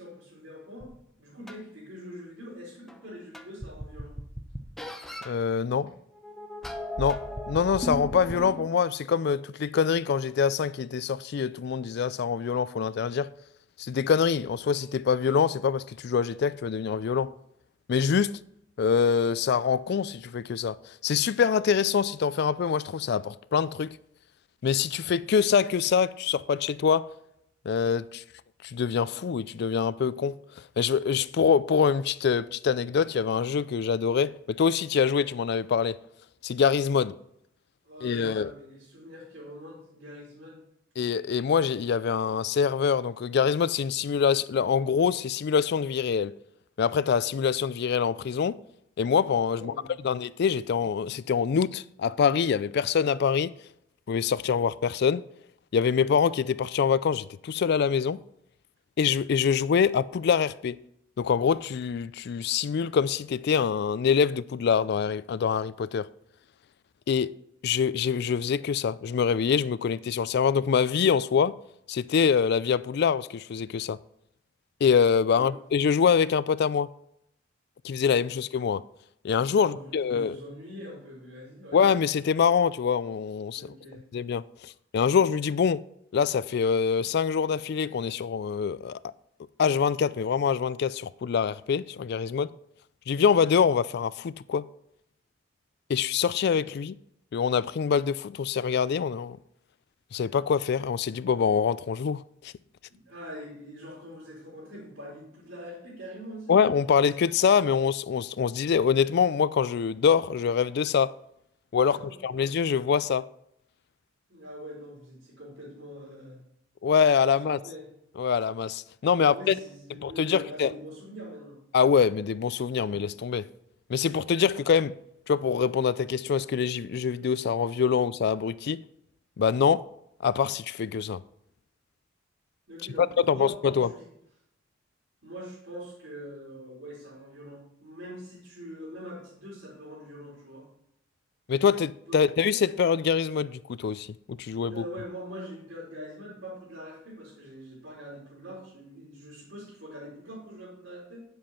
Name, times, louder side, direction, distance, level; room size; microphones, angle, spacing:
voice 1, 0.0-4.2 5.8-5.9 37.8-40.6 49.5-50.1 75.3-75.5 79.5-81.8 83.6-84.0 102.9-106.6 111.9-112.4 114.3-116.4 117.3-117.9 119.2-121.6 132.7-134.1 135.2-140.7 142.1-142.2 144.7-151.2, equal, 80° right, 4.3 m, -43 dB
sound 1, 0.8-0.9 1.5-1.6 2.9-3.0 3.3-5.3 6.1-8.8, equal, ahead, 0.7 m, -36 dB
voice 2, 5.3-5.9 7.0-13.3 13.8-17.3 17.9-18.4 18.8-23.9 24.6-27.1 27.6-28.2 28.6-30.3 30.8-36.0 36.4-37.1 38.0-38.5 41.0-46.3 46.8-48.6 49.0-49.7 50.0-53.5 54.1-55.2 55.7-58.2 59.0-60.8 61.2-66.1 67.1-67.3 67.6-71.5 71.9-74.0 74.8-76.9 77.8-78.8 79.2-80.4 81.7-83.6 84.1-85.8 86.1-89.0 89.6-92.5 93.1-94.7 95.9-96.9 97.3-99.4 100.1-102.5 106.5-111.1 111.7-113.2 116.8-117.6 118.2-119.5 120.0-120.7 121.7-123.4 123.9-125.0 125.3-128.8 129.4-129.8 130.2-131.2 133.0-133.9 141.5-144.1 144.4-144.8, left 6 dB, 55° left, 0.3 m, -25 dB
9.3 x 7.6 x 4.3 m
head